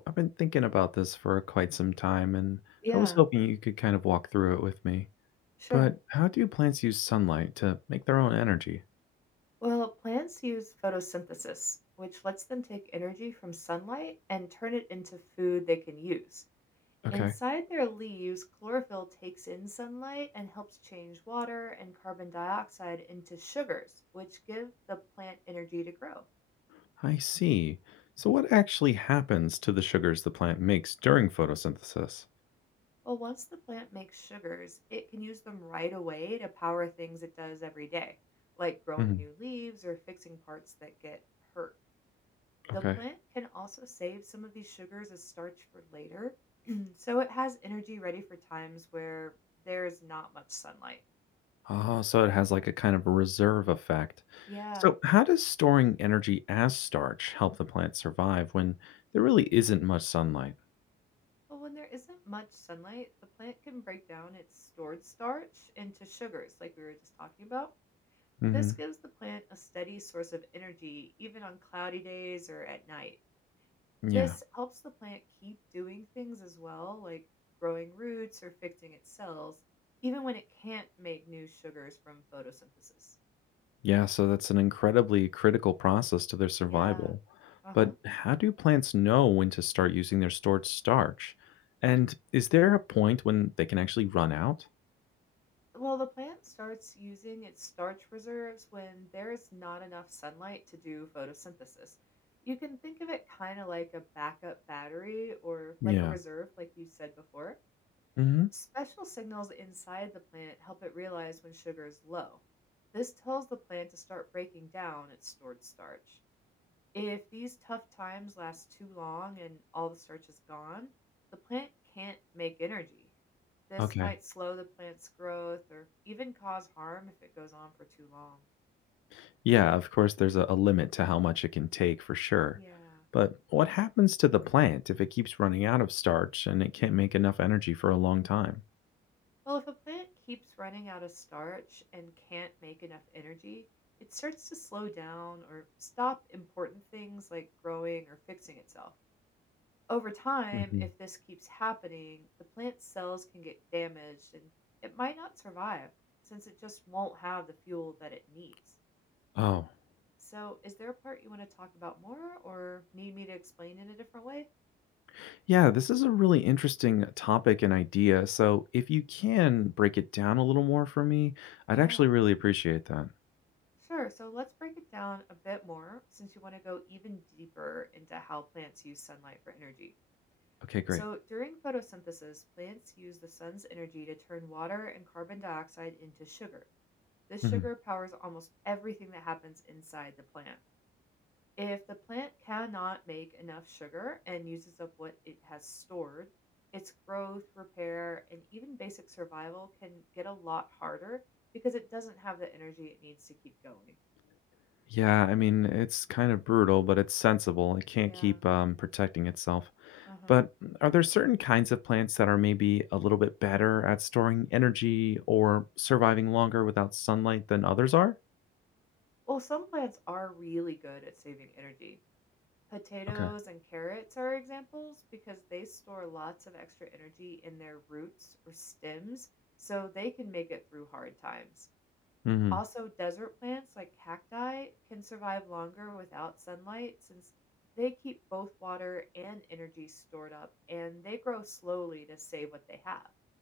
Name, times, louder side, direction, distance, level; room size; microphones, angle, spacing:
voice 1, 0.0-2.6 2.9-5.1 5.7-8.8 17.0-17.3 27.0-27.8 28.2-32.2 39.0-39.2 42.7-42.9 51.7-54.1 54.3-54.5 54.8-60.5 68.4-68.7 74.0-74.3 83.8-87.1 87.7-91.3 91.8-94.5 105.8-106.1 108.2-108.5 123.8-124.1 129.1-132.6 133.1-138.6 150.5-150.8 159.4-159.7 165.1-173.1 180.7-181.0 187.4-187.6 204.9-218.1 223.2-223.3 232.2-232.6, left 15 dB, 90° left, 0.4 m, -27 dB
voice 2, 2.8-3.2 5.6-5.9 9.6-16.4 17.1-26.2 33.0-38.1 38.6-41.2 41.5-41.7 42.7-46.3 46.6-48.2 48.5-49.3 49.7-51.0 54.5-54.9 61.5-63.1 63.4-67.7 68.5-68.9 69.2-73.2 74.0-77.2 77.6-79.5 80.0-82.7 83.0-83.1 86.7-87.2 87.6-87.9 95.7-101.9 102.5-107.5 108.5-112.4 112.9-116.2 116.9-120.2 120.5-120.9 121.5-123.1 123.7-127.7 128.0-128.4 132.6-133.1 139.5-143.6 144.1-148.9 149.9-152.3 152.6-154.5 154.8-155.9 156.3-158.5 160.2-164.5 171.7-172.1 173.9-179.9 180.9-186.6 187.3-190.6 191.6-196.3 196.7-201.2 201.6-203.3 203.6-204.0 208.0-208.4 210.1-210.3 219.3-222.0 222.7-225.0 225.3-229.3 229.6-231.7 232.5-237.2 237.8-243.0, left 2 dB, 15° left, 1.2 m, -41 dB
3.9 x 3.4 x 3.7 m
cardioid pair, 90°, 20 cm